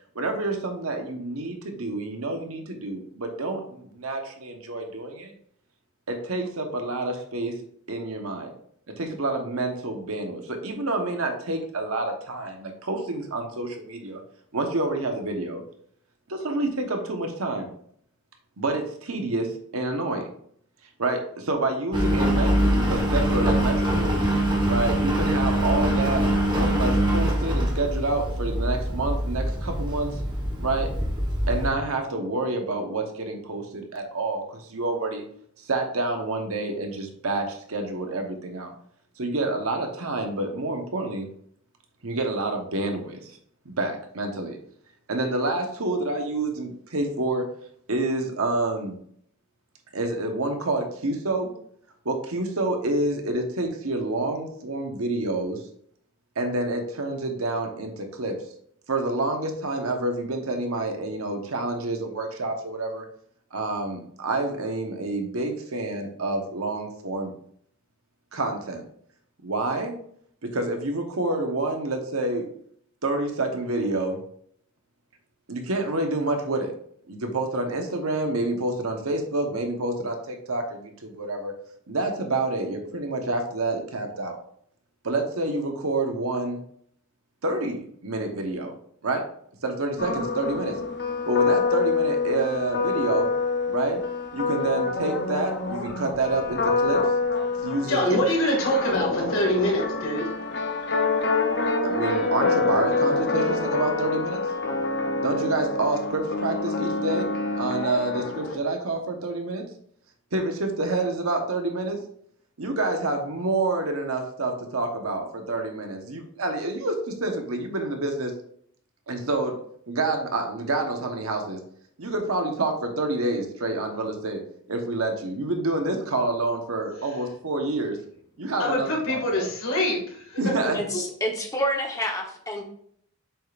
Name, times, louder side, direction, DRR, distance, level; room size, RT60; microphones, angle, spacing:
voice 1, 0.1-5.3 6.1-7.5 7.9-8.5 9.0-14.2 14.5-15.6 16.3-17.7 18.6-20.3 21.0-24.2 24.7-26.2 26.6-30.2 30.6-30.9 31.5-35.2 35.6-38.7 39.2-41.3 42.0-43.2 43.6-44.6 45.1-47.4 47.9-49.0 49.9-51.5 52.0-55.6 56.4-58.4 58.9-63.0 63.5-67.3 68.3-68.8 69.4-69.9 70.4-72.5 73.0-74.2 75.5-76.7 77.1-81.5 81.9-84.4 85.0-86.6 87.4-88.8 89.0-89.2 89.6-90.8 91.3-93.3 93.7-94.0 94.3-97.0 97.6-98.2 101.8-104.4 105.2-107.3 107.6-109.6 110.3-112.0 112.6-118.3 119.1-119.5 119.9-121.6 122.0-124.4 124.7-128.0 128.4-129.5 130.4-130.8, right 2 dB, 85° right, 4 dB, 1.2 m, -28 dB
Engine, 21.9-31.7, right 1 dB, 20° right, 1.3 m, -24 dB
sound 1, 90.0-108.6, left 3 dB, 50° left, 0.7 m, -26 dB
voice 2, 97.9-100.3 127.0-127.2 128.6-130.4 130.9-131.0, left 1 dB, 70° left, -1 dB, 2.1 m, -25 dB
voice 3, 130.7-132.6, equal, 15° left, 1 dB, 1.1 m, -28 dB
7.5 x 5.1 x 2.5 m, 0.65 s
head